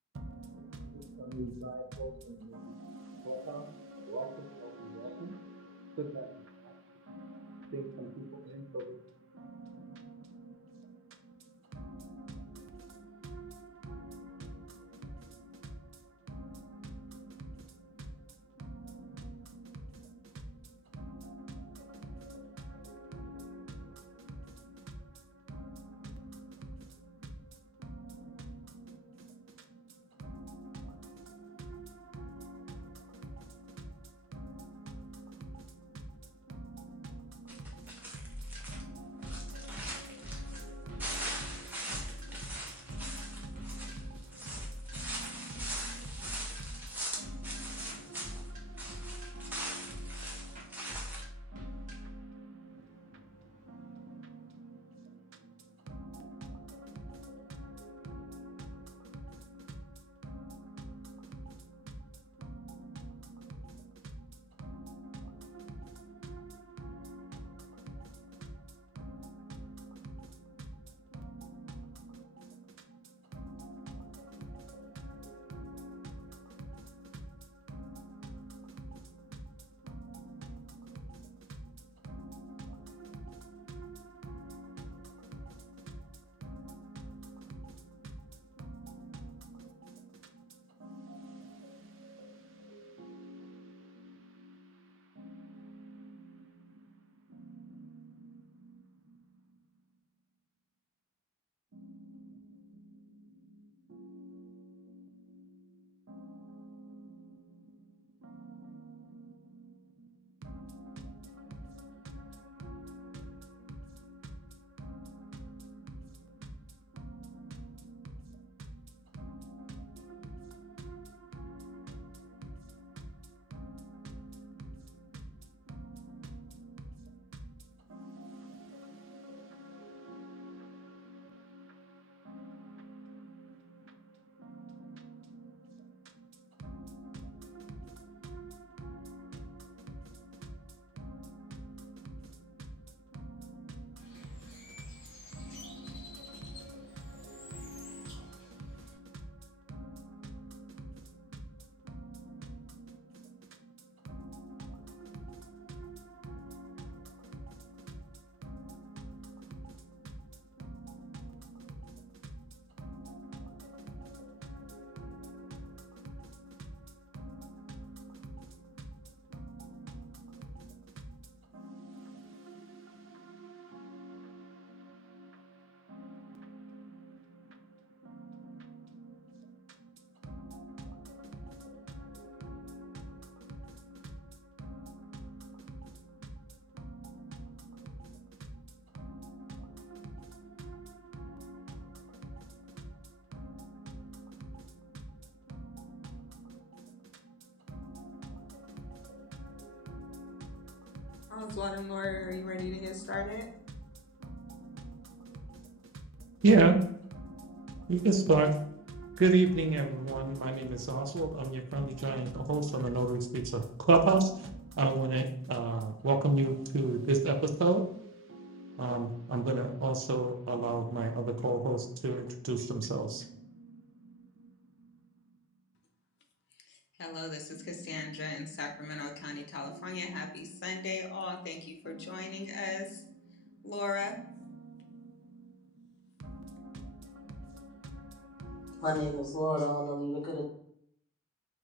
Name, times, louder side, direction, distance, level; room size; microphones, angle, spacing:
voice 1, 0.1-99.3 101.7-201.6 202.0-225.4 227.5-228.3 229.1-229.4 229.7-230.8 231.8-233.7 234.0-239.2, right 3 dB, 70° right, 0.5 m, -39 dB
sound 1, 37.5-38.8 39.2-40.7 41.0-48.5 48.7-51.2, right 1 dB, 10° right, 0.6 m, -41 dB
sound 2, 38.3-55.4, equal, 40° right, 1.1 m, -46 dB
Bird, 144.0-149.0, left 3 dB, 40° left, 1.4 m, -52 dB
voice 2, 201.3-203.5 226.7-233.0 233.6-234.2, left 3 dB, 55° left, 0.7 m, -38 dB
voice 3, 238.8-240.4, equal, 20° left, 1.3 m, -32 dB
4.6 x 3.1 x 2.5 m
head